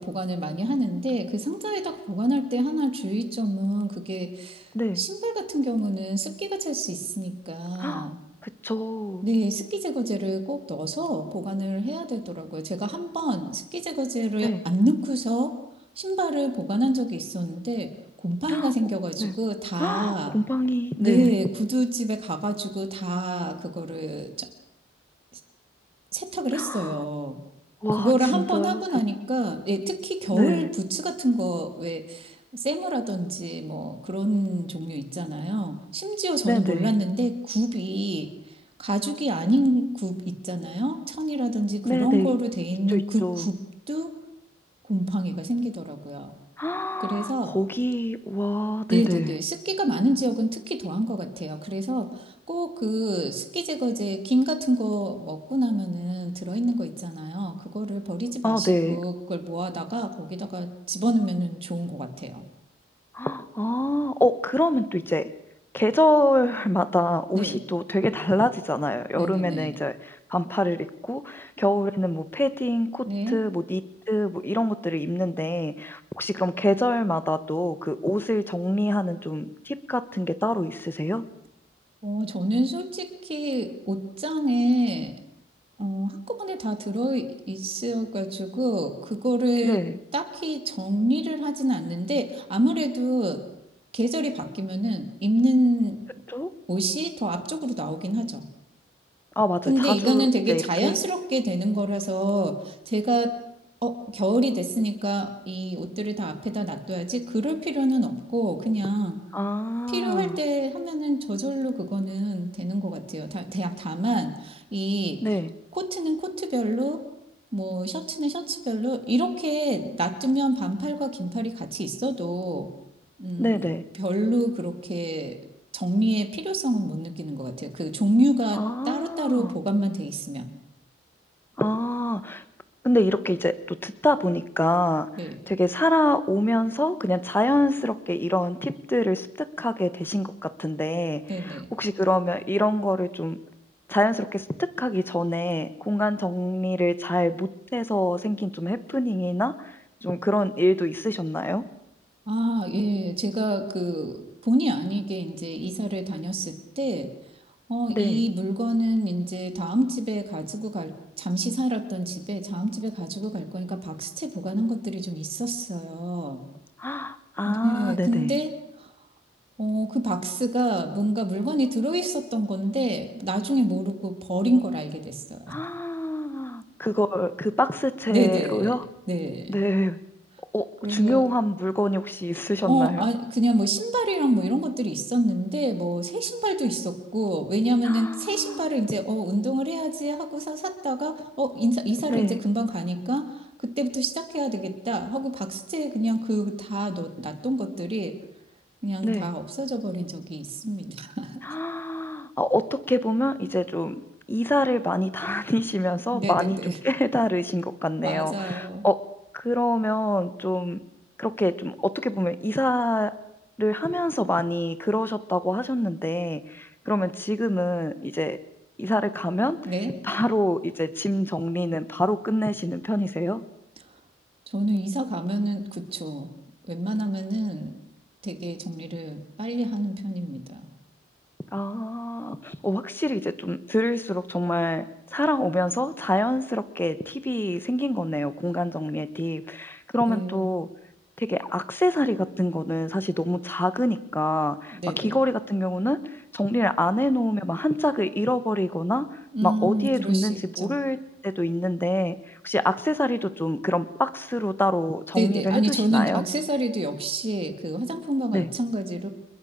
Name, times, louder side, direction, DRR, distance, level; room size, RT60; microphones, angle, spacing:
voice 1, 0.0-4.7 5.0-8.2 9.2-15.6 16.0-17.9 18.2-20.3 21.0-24.5 25.3-25.4 26.1-27.4 28.0-38.3 38.8-43.6 43.9-44.1 44.9-46.4 47.0-47.5 48.9-62.4 67.3-67.6 69.2-69.8 73.1-73.4 82.0-85.1 85.8-89.8 90.1-93.4 93.9-96.0 96.7-98.4 99.7-103.3 103.8-109.2 109.9-115.2 115.7-117.0 117.5-122.7 123.2-123.7 124.0-125.4 125.7-130.5 135.2-135.3 141.3-141.7 152.3-157.1 157.7-160.9 161.2-166.4 167.5-168.5 168.8-168.9 169.6-175.6 178.1-178.7 179.1-179.6 180.8-181.2 182.6-198.2 198.8-201.4 206.1-206.7 208.0-208.9 219.6-219.9 224.5-226.4 226.7-227.7 228.2-230.7 240.1-240.4 244.7-245.2 249.3-250.7 255.1-259.1, right 1 dB, 30° right, 8 dB, 2.6 m, -27 dB
voice 2, 7.8-8.1 8.4-9.3 14.4-14.6 18.5-18.7 19.2-19.3 19.8-21.3 26.5-27.0 27.8-28.8 30.3-30.7 36.4-36.9 41.8-42.3 42.9-43.5 46.6-49.4 58.4-59.0 63.1-65.3 65.7-81.2 89.6-90.0 96.3-96.5 99.4-101.0 109.3-110.4 115.2-115.5 123.4-123.8 128.5-129.5 131.6-132.4 132.8-135.1 135.5-143.4 143.9-151.6 157.9-158.2 166.8-168.3 175.5-178.8 179.5-180.0 180.5-183.1 187.8-188.6 192.1-192.4 199.0-199.3 201.4-204.0 204.3-209.0 209.3-210.8 211.2-213.1 213.6-218.4 218.8-219.7 220.0-223.4 231.5-234.8 235.1-240.7 241.2-251.0 251.2-256.2 258.3-258.5, left 1 dB, 10° left, 14 dB, 1.2 m, -25 dB
28.5 x 22.0 x 6.6 m, 0.79 s
head